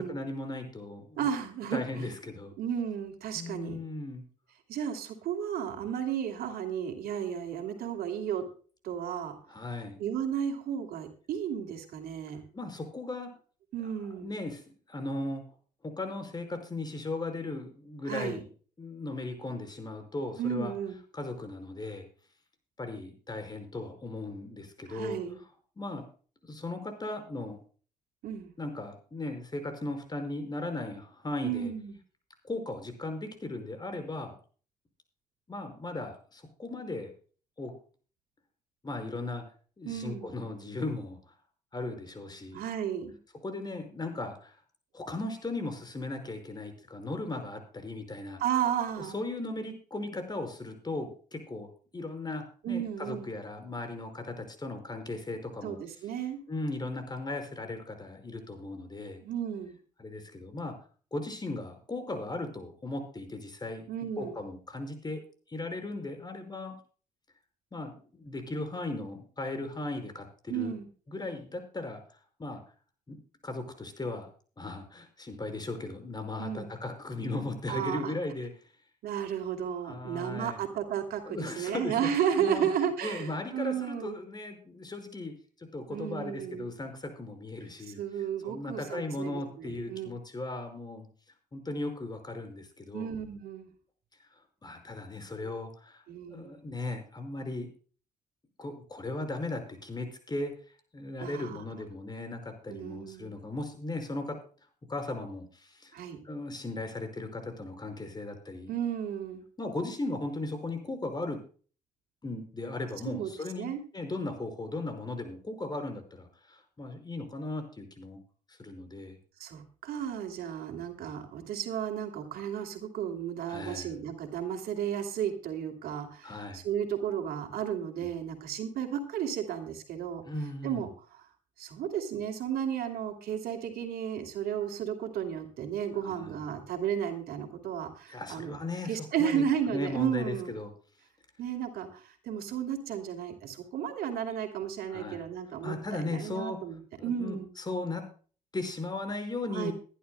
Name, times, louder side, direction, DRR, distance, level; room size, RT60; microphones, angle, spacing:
voice 1, 0.0-1.3 1.7-2.5 3.4-4.3 9.5-10.0 12.5-13.3 14.2-14.6 14.9-15.4 15.8-18.5 18.8-20.7 21.1-22.1 22.8-25.2 25.8-26.0 26.4-27.6 28.6-31.7 32.4-34.4 35.5-37.1 37.6-37.7 38.8-39.4 39.8-41.3 41.7-42.6 43.4-44.6 44.9-48.4 49.0-55.8 56.5-59.2 60.0-60.7 61.1-63.8 64.2-65.2 65.5-66.8 67.7-70.7 71.1-72.0 72.4-72.6 73.1-73.2 73.4-74.3 74.6-78.5 79.8-80.6 81.3-82.7 83.0-88.0 88.4-91.1 91.5-93.1 94.6-97.7 98.6-100.5 100.9-104.4 104.9-105.9 106.2-108.7 109.6-111.4 112.2-118.2 118.5-119.2 123.5-124.0 126.2-126.6 128.0-128.1 130.3-130.8 136.0-136.5 138.1-139.4 139.7-140.7 144.9-145.2 145.6-146.6 147.0-148.0 148.5-149.7, left 2 dB, 25° left, 6 dB, 5.2 m, -37 dB
voice 2, 1.2-1.8 2.6-3.8 4.7-8.4 8.8-9.4 10.0-12.4 13.7-14.3 18.1-18.4 20.4-21.0 24.9-25.4 28.2-28.5 31.4-32.0 39.8-40.3 42.5-43.1 48.4-49.2 52.6-53.3 55.6-56.4 59.2-59.7 63.9-64.3 70.5-70.9 76.4-76.7 77.7-78.1 79.0-84.2 85.9-86.7 87.9-90.1 92.9-93.7 95.3-95.5 96.1-96.6 101.2-101.6 102.7-103.4 105.9-106.2 108.7-109.4 113.0-113.3 113.6-113.8 119.4-130.2 130.6-131.2 131.6-138.6 138.9-140.5 141.4-147.5 149.5-149.7, right 9 dB, 75° right, 4 dB, 2.8 m, -33 dB
22.5 x 11.5 x 2.3 m, 0.41 s
supercardioid pair, 75°, 16 cm